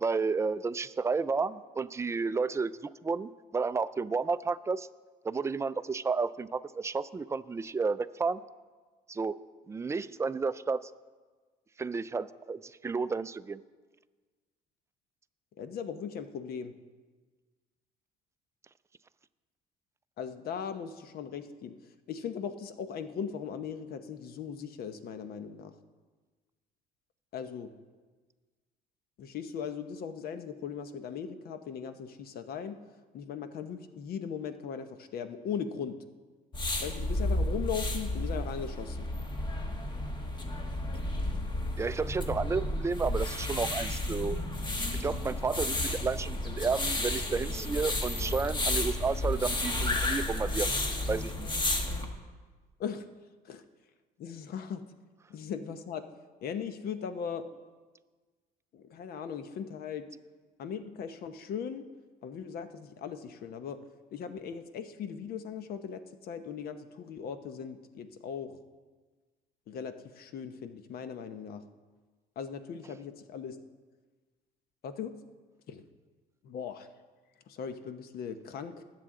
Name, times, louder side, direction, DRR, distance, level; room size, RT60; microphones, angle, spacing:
voice 1, 0.0-4.9 5.2-8.4 9.1-9.4 9.7-10.8 11.8-13.6 41.8-44.4 45.0-50.7 51.1-51.5, right 4 dB, 15° right, 14 dB, 0.3 m, -31 dB
voice 2, 15.6-16.7 20.2-21.7 22.1-25.7 27.3-27.7 29.2-32.8 33.1-36.0 36.8-39.1 52.8-53.0 53.4-53.6 54.2-54.8 55.3-56.0 56.4-57.4 58.7-60.1 60.6-61.9 62.2-63.8 64.1-68.6 69.7-71.6 72.4-73.6 74.8-75.1 75.7-75.8 76.4-76.9 77.5-78.8, left 7 dB, 65° left, 9 dB, 0.9 m, -38 dB
sound 1, 36.5-52.1, left 1 dB, 25° left, 1.4 m, -32 dB
20.0 x 7.6 x 3.8 m, 1.4 s
cardioid pair, 110°, 17 cm